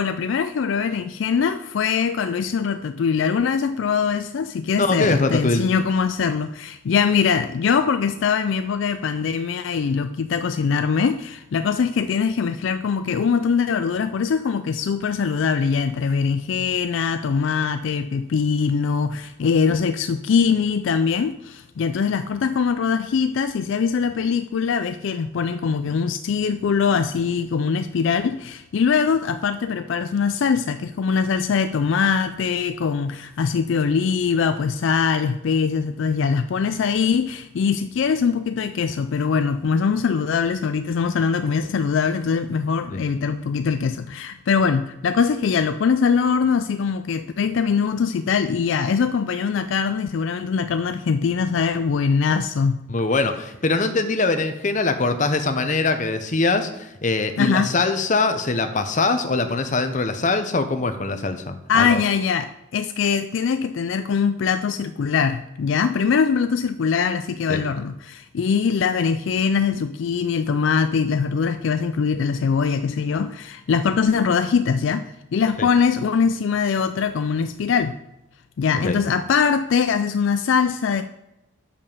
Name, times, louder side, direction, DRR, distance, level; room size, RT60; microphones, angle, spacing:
voice 1, 0.0-52.8 57.4-57.7 61.7-77.9 78.6-81.0, left 6 dB, 65° left, 10 dB, 0.3 m, -22 dB
voice 2, 4.8-5.6 42.9-43.0 52.9-62.0 67.5-67.6 75.6-75.7 78.8-79.0, left 3 dB, 35° left, 8 dB, 0.7 m, -22 dB
6.8 x 5.4 x 5.5 m, 0.92 s
head